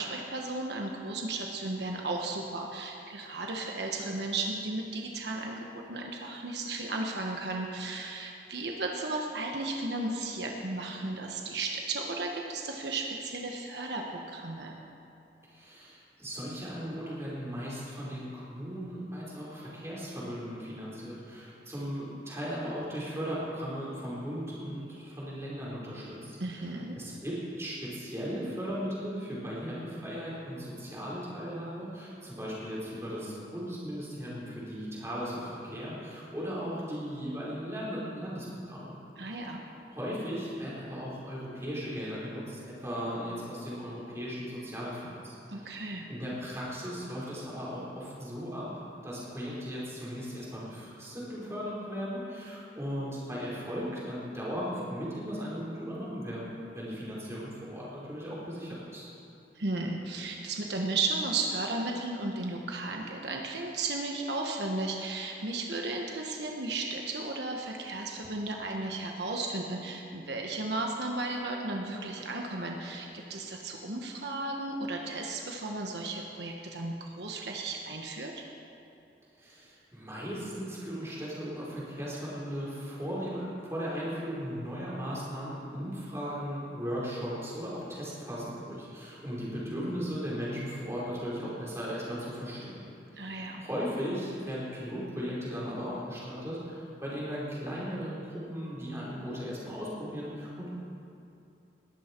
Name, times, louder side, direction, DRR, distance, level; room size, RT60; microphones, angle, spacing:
voice 1, 0.0-14.7 26.4-27.0 39.2-39.6 45.5-46.1 59.5-78.3 93.2-93.6, right 2 dB, 75° right, 1 dB, 1.3 m, -34 dB
voice 2, 15.5-26.7 27.0-39.0 39.9-45.8 46.1-59.1 79.4-98.2 98.5-100.7, equal, 15° right, -7 dB, 4.5 m, -37 dB
20.5 x 12.5 x 4.6 m, 2.8 s
head